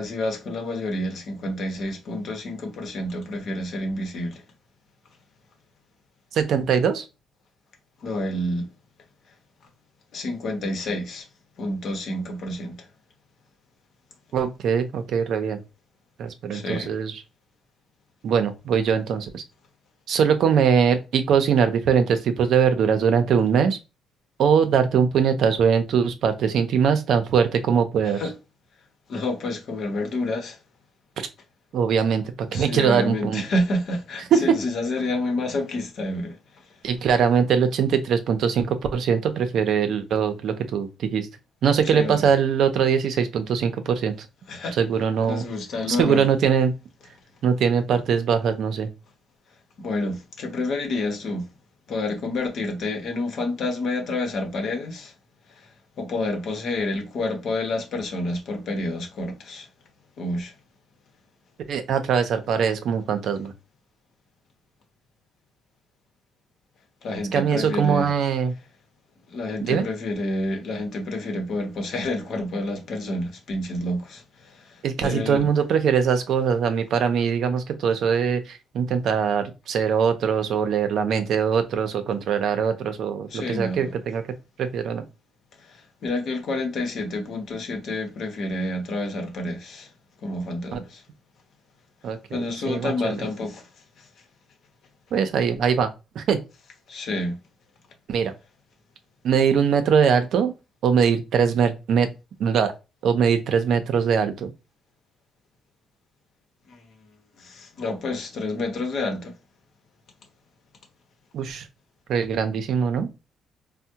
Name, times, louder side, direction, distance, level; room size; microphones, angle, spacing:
voice 1, 0.0-4.4 8.0-8.7 10.1-11.3 11.6-12.8 16.5-16.9 28.0-28.3 29.1-30.6 32.5-36.4 41.8-42.2 44.5-44.8 45.3-46.3 49.8-51.5 51.9-55.1 56.0-59.7 60.2-60.5 67.0-68.1 69.3-74.6 75.0-75.5 83.3-83.9 85.7-85.8 86.0-89.9 90.2-91.0 92.3-93.7 96.9-97.4 106.7-106.8 107.4-109.3, left 2 dB, 65° left, 0.8 m, -29 dB
voice 2, 6.3-7.0 14.3-15.6 16.2-17.2 18.2-19.4 20.1-23.8 24.4-28.2 31.2-31.3 31.7-33.4 34.3-34.4 36.8-41.3 41.6-44.3 44.8-45.4 45.9-46.7 47.4-48.9 61.7-63.5 67.3-68.5 69.6-69.9 74.8-84.2 84.6-85.0 90.7-90.8 92.0-93.1 95.1-95.9 96.2-96.4 98.1-98.3 99.2-100.5 100.8-102.1 102.4-102.7 103.0-104.5 111.3-111.7 112.1-113.1, right 7 dB, 70° right, 0.5 m, -22 dB
3.4 x 2.1 x 2.7 m
cardioid pair, 90°, 0 cm